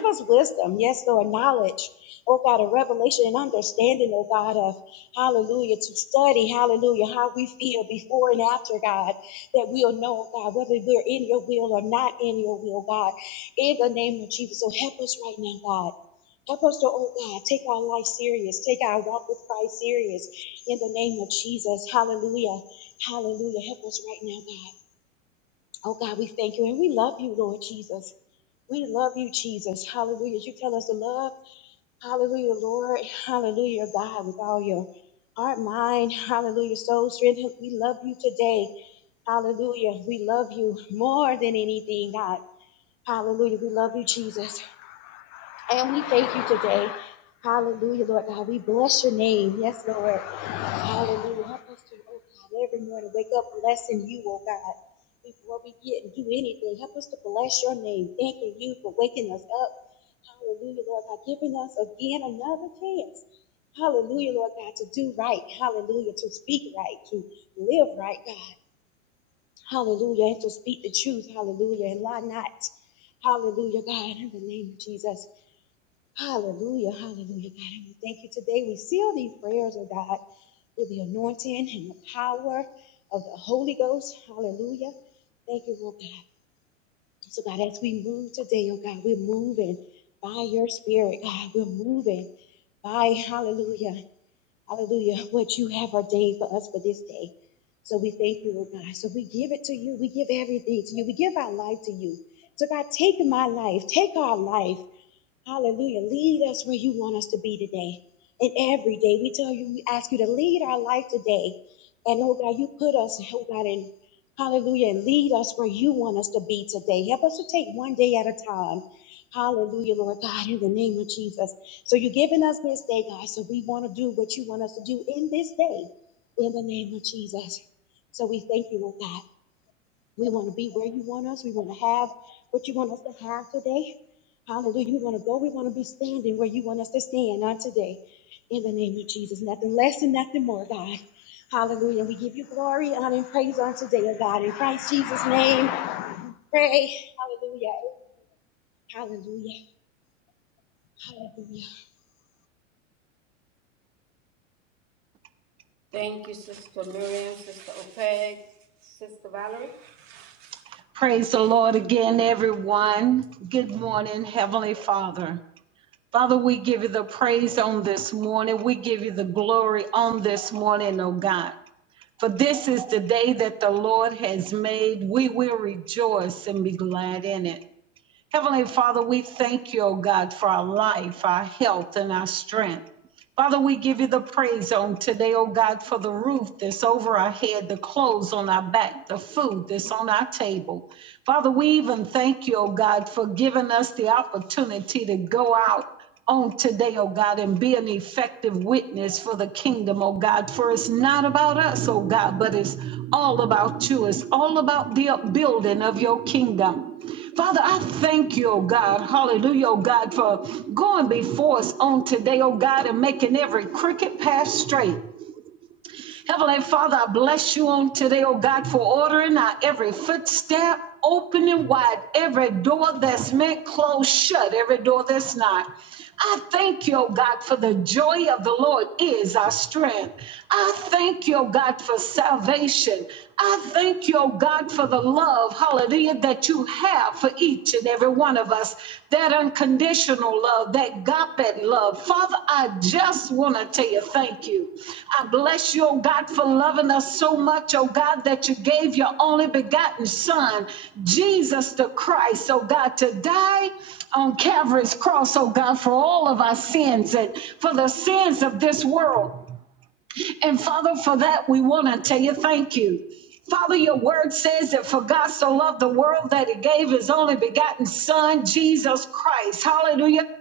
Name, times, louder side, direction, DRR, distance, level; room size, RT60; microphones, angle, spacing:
voice 1, 0.0-15.9 16.5-19.2 19.5-24.7 25.8-28.0 28.7-31.5 32.0-34.9 35.4-38.7 39.3-42.4 43.1-47.2 47.4-52.2 52.5-54.7 55.5-59.7 60.4-63.1 63.8-67.2 67.6-68.5 69.7-72.5 73.2-75.2 76.2-80.2 80.8-82.6 83.1-84.9 85.5-86.2 87.3-89.8 90.2-92.3 92.8-94.0 94.7-97.3 97.9-102.2 102.6-104.8 105.5-108.0 108.4-111.5 112.0-113.9 114.4-118.8 119.1-125.9 126.4-127.6 128.1-129.2 130.2-132.1 132.6-133.9 134.5-138.0 138.5-141.0 141.3-148.0 148.9-149.6 151.0-151.8, left 15 dB, 35° left, 16 dB, 0.6 m, -26 dB
voice 2, 155.9-158.4 158.8-160.6, right 9 dB, 50° right, 6 dB, 1.9 m, -33 dB
voice 3, 161.0-165.4 166.1-171.5 172.2-177.6 178.3-182.8 183.4-195.8 196.3-215.3 215.8-259.6 260.1-263.0 263.5-270.2, right 10 dB, 15° right, 12 dB, 0.4 m, -22 dB
14.5 x 5.6 x 7.6 m, 0.76 s
figure-of-eight pair, 95°, 38 cm